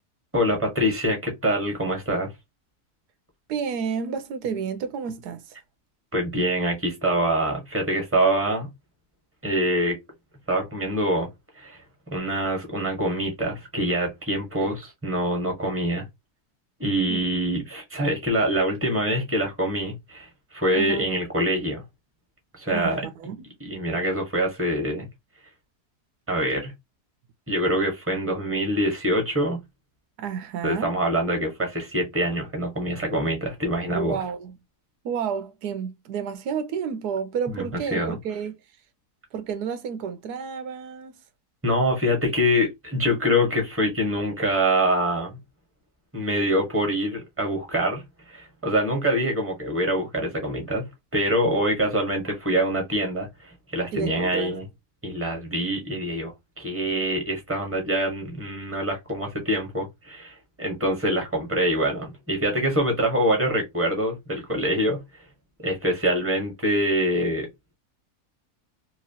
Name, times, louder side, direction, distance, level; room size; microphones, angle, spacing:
voice 1, 0.3-2.3 6.1-8.7 9.4-10.0 10.5-11.3 11.6-11.8 12.1-16.1 16.8-21.8 22.6-23.0 23.6-25.1 26.3-26.7 27.5-29.6 30.6-34.2 37.5-37.6 37.9-38.2 41.6-45.4 46.1-50.9 51.1-53.3 53.7-54.6 55.0-65.0 65.6-67.5, equal, 10° right, 1.3 m, -25 dB
voice 2, 3.5-5.6 14.6-14.7 17.1-17.2 20.7-21.0 22.7-23.4 30.2-31.0 33.8-34.5 35.0-38.6 39.3-41.2 53.9-54.5, right 7 dB, 90° right, 1.3 m, -31 dB
3.1 x 3.0 x 2.8 m
omnidirectional pair, 1.7 m